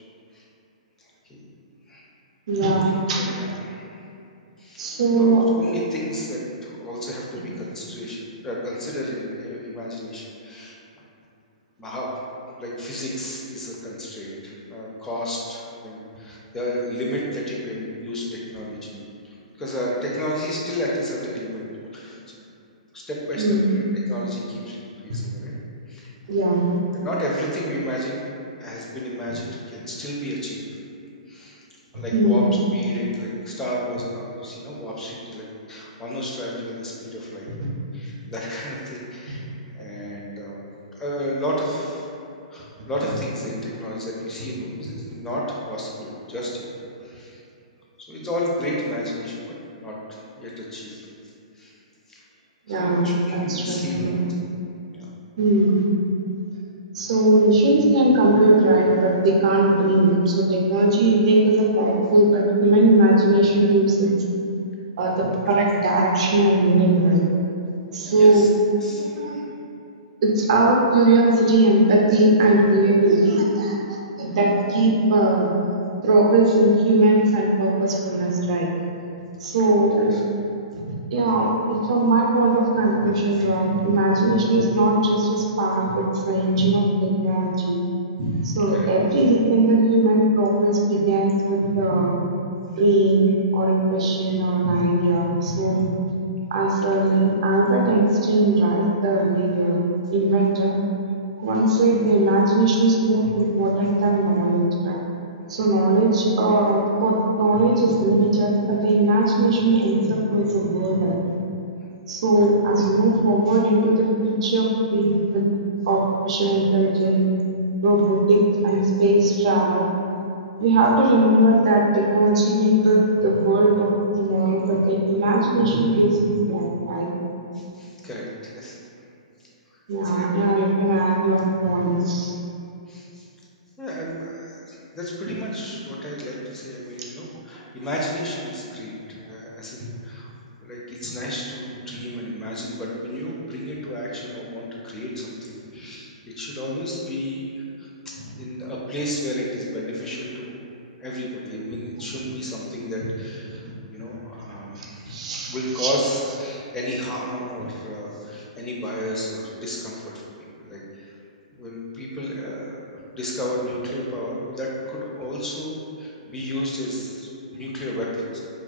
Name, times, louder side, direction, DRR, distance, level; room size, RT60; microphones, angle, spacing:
voice 1, 1.0-1.5 1.9-2.1 3.1-4.0 4.6-10.8 11.8-12.1 12.5-21.6 21.9-22.4 22.9-25.5 25.9-26.1 26.9-28.2 28.6-30.6 31.3-31.6 31.9-32.4 32.7-37.5 37.9-40.7 40.9-42.1 42.5-46.7 47.0-47.4 48.0-51.8 52.1-52.2 52.8-54.3 54.9-55.1 68.1-68.5 68.8-69.5 79.6-79.7 80.1-80.2 88.7-88.9 97.0-97.2 112.4-112.5 113.5-113.6 127.5-128.8 129.4-129.5 130.0-130.3 132.9-133.3 133.8-140.3 140.6-150.6 151.0-160.2 160.6-161.1 161.5-168.4, equal, 10° left, -5 dB, 0.4 m, -32 dB
voice 2, 2.5-3.3 4.8-5.4 23.4-23.8 26.3-26.8 31.9-32.6 37.6-37.7 39.3-39.4 52.7-54.2 55.4-55.9 56.9-64.1 65.0-67.3 67.9-68.5 68.9-69.4 70.2-75.5 76.0-78.7 79.4-80.1 80.7-80.8 81.1-87.8 88.2-92.1 92.7-95.9 96.5-99.8 100.1-100.8 101.4-105.0 105.5-111.4 112.1-115.4 115.8-117.2 117.8-119.9 120.6-123.9 124.2-127.1 129.9-132.4 154.8-155.9, right 1 dB, 55° right, -1 dB, 0.4 m, -19 dB
2.5 x 2.2 x 2.3 m, 2.6 s
hypercardioid pair, 125°, 4 cm